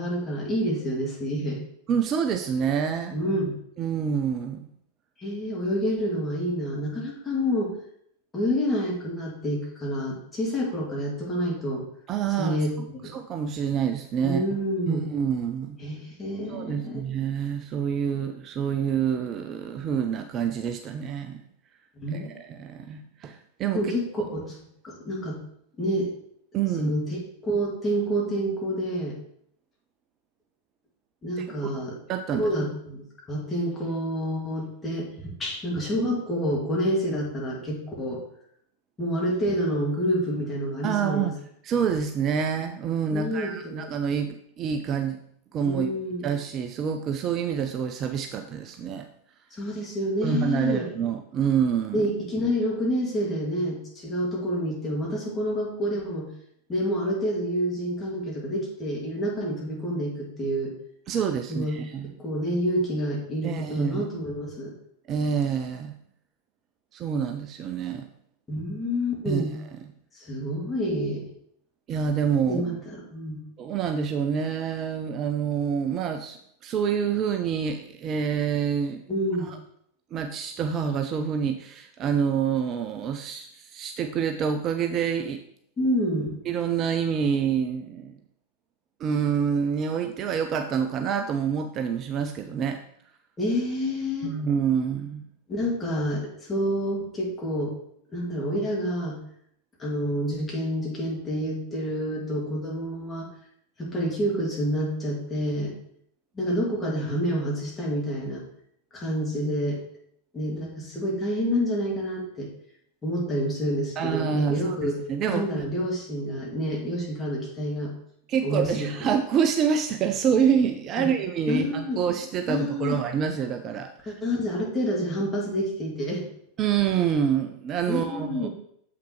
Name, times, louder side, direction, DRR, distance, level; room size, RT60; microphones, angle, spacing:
voice 1, 0.0-1.6 3.1-3.5 5.2-7.7 8.3-11.8 12.4-13.1 14.2-15.1 15.8-17.0 22.0-22.4 23.7-24.5 24.8-25.4 25.8-26.1 26.7-29.2 31.2-32.0 32.4-38.2 39.0-41.3 43.1-43.9 45.6-46.3 49.5-50.9 51.9-56.3 56.7-60.7 61.5-61.8 62.2-64.7 68.5-69.6 70.2-71.2 72.4-73.4 79.1-79.5 85.8-86.4 93.4-94.4 95.5-97.7 98.1-99.2 99.8-103.3 103.8-105.7 106.3-108.4 108.9-109.8 110.3-112.5 113.0-115.0 115.3-117.9 118.4-118.9 121.0-121.1 121.5-122.0 122.5-123.0 124.1-126.2 127.9-128.5, equal, 15° left, -3 dB, 2.3 m, -28 dB
voice 2, 1.9-3.2 3.8-4.7 12.1-12.6 13.1-14.4 14.9-15.8 16.5-21.4 22.1-23.8 26.5-26.9 31.4-31.5 32.1-32.5 40.8-41.3 41.6-45.2 45.5-45.9 46.2-49.1 50.2-52.1 61.1-62.1 63.4-64.1 65.1-66.0 66.9-68.1 69.3-69.4 71.9-72.8 73.6-79.0 79.4-79.6 80.1-85.4 86.5-88.2 89.0-92.8 94.2-95.2 114.0-115.5 118.3-124.1 126.6-128.5, right 7 dB, 30° right, 7 dB, 0.4 m, -27 dB
7.3 x 5.8 x 3.2 m, 0.70 s
figure-of-eight pair, 90°, 0 cm